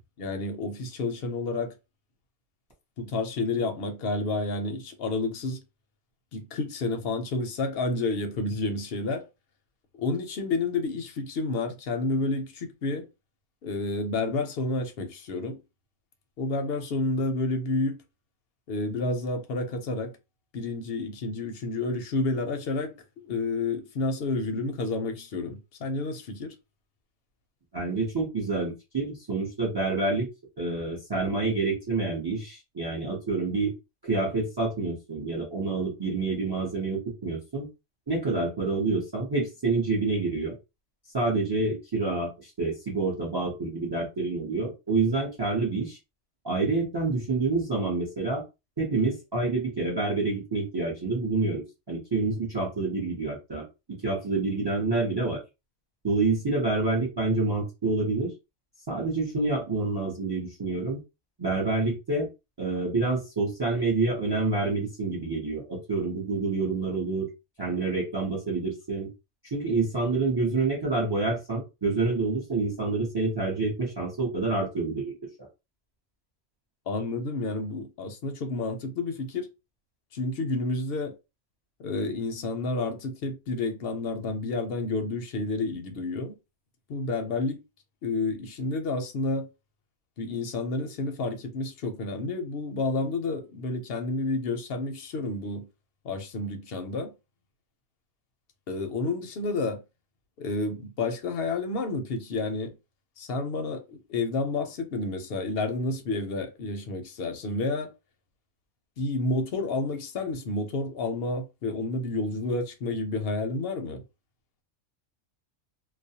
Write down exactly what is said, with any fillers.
Yani ofis çalışanı olarak bu tarz şeyleri yapmak galiba yani hiç aralıksız bir kırk sene falan çalışsak anca yapabileceğimiz şeyler. Onun için benim de bir iş fikrim var. Kendime böyle küçük bir e, berber salonu açmak istiyorum. O berber salonunda böyle büyüyüp e, biraz daha para katarak birinci, ikinci, üçüncü öyle şubeler açarak e, finansal özgürlüğümü kazanmak istiyorum. Sence nasıl fikir? Bence çok güzel bir fikir. Sonuçta berberlik e, sermaye gerektirmeyen bir iş. Yani atıyorum bir kıyafet satmıyorsun ya da onu alıp yirmiye bir malzeme okutmuyorsun. Ne kadar para alıyorsan hepsi senin cebine giriyor. Sadece kira, işte sigorta, bağkur gibi dertlerin oluyor. O yüzden karlı bir iş. Ayrıyetten düşündüğümüz zaman mesela hepimiz ayda bir kere berbere gitme ihtiyacında bulunuyoruz. Hani kimimiz üç haftada bir gidiyor hatta. iki haftada bir gidenler bile var. Dolayısıyla berberlik bence mantıklı olabilir. Sadece şunu yapman lazım diye düşünüyorum. Berberlikte e, biraz sosyal medyaya önem vermelisin gibi geliyor. Atıyorum bu Google yorumlar olur, kendine reklam basabilirsin. Çünkü insanların gözünü ne kadar boyarsan, göz önünde olursan insanların seni tercih etme şansı o kadar artıyor bu devirde şu an. Anladım yani bu aslında çok mantıklı bir fikir. Çünkü günümüzde e, insanlar artık hep bir reklamlardan bir yerden gördüğü şeylere ilgi duyuyor. Bu berberlik e, işinde de aslında bu insanların seni fark etmesi çok önemli. Bu bağlamda da böyle kendimi bir göstermek istiyorum bu açtığım dükkanda. E, onun dışında da e, başka hayalin var mı peki? Yani sen bana evden bahsetmedin mesela. İleride nasıl bir evde yaşamak istersin? Veya bir motor almak ister misin? Motor alma ve onunla bir yolculuğa çıkma gibi bir hayalin var mı?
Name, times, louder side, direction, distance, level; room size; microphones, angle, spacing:
voice 1, 0.2-1.7 3.0-5.6 6.3-9.3 10.0-13.0 13.6-15.6 16.4-18.0 18.7-20.1 20.5-26.5 76.9-79.5 80.1-81.1 81.8-86.3 86.9-87.6 88.0-89.5 90.2-95.7 96.0-97.1 98.7-99.8 100.4-102.7 103.2-107.9 109.0-114.0, left 3 dB, 60° left, 0.7 m, -30 dB
voice 2, 27.7-30.3 30.6-33.7 34.0-37.7 38.1-40.5 41.1-46.0 46.4-48.4 48.8-55.4 56.0-58.3 58.9-61.0 61.4-62.3 62.6-67.3 67.6-69.1 69.4-75.2, right 3 dB, 30° right, 0.5 m, -28 dB
2.3 x 2.1 x 2.7 m
omnidirectional pair, 1.3 m